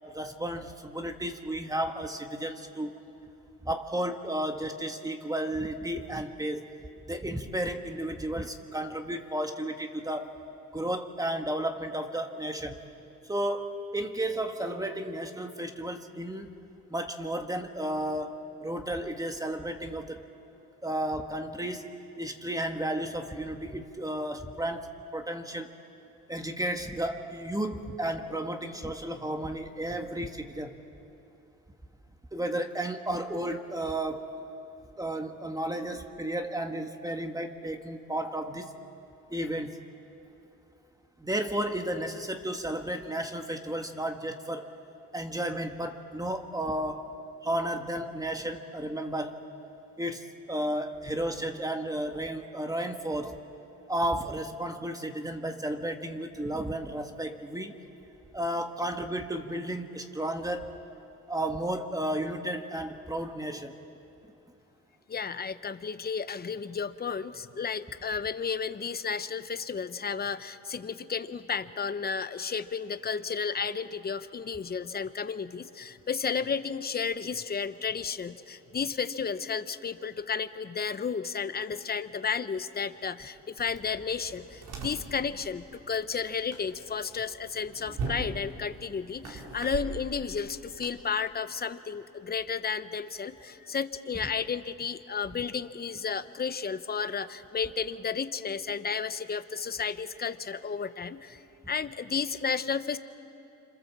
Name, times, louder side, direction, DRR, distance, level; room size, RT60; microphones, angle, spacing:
voice 1, 0.1-3.0 3.6-6.7 7.0-10.4 10.7-12.8 13.2-16.5 16.9-18.3 18.6-20.2 20.8-21.9 22.2-25.7 26.3-30.8 32.3-34.3 35.0-38.7 39.3-39.8 41.2-44.7 45.1-47.1 47.4-49.4 50.0-53.4 53.9-57.7 58.3-60.7 61.3-63.8, right 1 dB, 10° right, 5 dB, 1.5 m, -33 dB
voice 2, 65.1-103.0, left 6 dB, 30° left, 12 dB, 1.0 m, -33 dB
sound 1, 83.6-90.9, right 3 dB, 80° right, 4.5 m, -41 dB
26.5 x 26.5 x 7.5 m, 2.8 s
cardioid pair, 90°, 30 cm